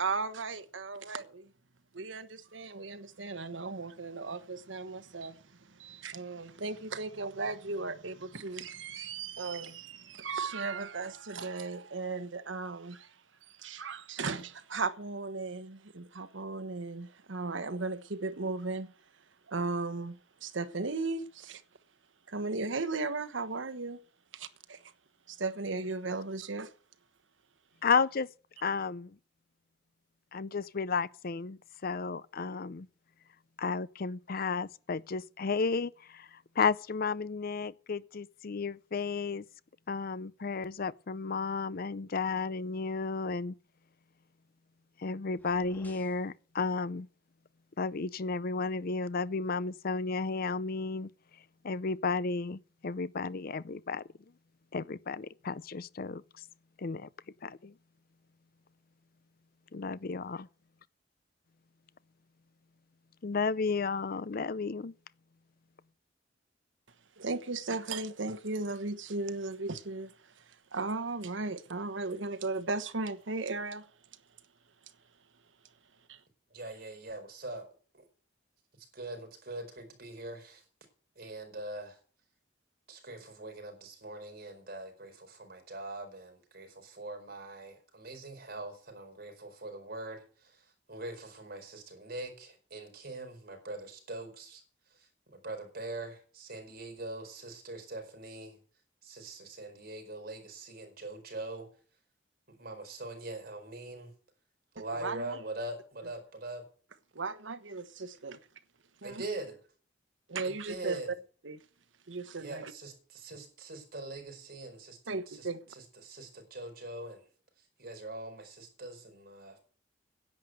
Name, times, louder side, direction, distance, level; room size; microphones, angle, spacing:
voice 1, 0.0-1.5 1.9-13.2 13.5-18.9 19.5-21.6 22.3-24.0 24.3-24.9 25.3-26.7 67.2-73.9 76.1-76.2 104.8-105.4 107.1-108.4 109.0-109.2 110.3-111.2 111.4-111.6 112.1-112.7 115.1-115.6, right 3 dB, 85° right, 1.2 m, -36 dB
voice 2, 27.8-28.3 28.6-29.2 30.3-32.9 33.6-39.4 39.9-43.6 45.0-47.1 47.8-51.1 51.6-54.0 54.7-56.2 56.8-57.1 57.4-57.7 59.7-60.5 63.2-64.9, left 4 dB, 50° left, 0.6 m, -33 dB
sound 1, 45.3-46.2, left 1 dB, 10° left, 1.9 m, -56 dB
voice 3, 76.5-78.0 78.9-80.6 81.1-82.0 82.9-98.6 99.0-101.7 102.5-104.1 104.7-106.7 109.0-109.6 110.4-111.1 112.4-117.3 117.6-119.6, right 2 dB, 55° right, 4.7 m, -43 dB
10.5 x 8.8 x 8.0 m
head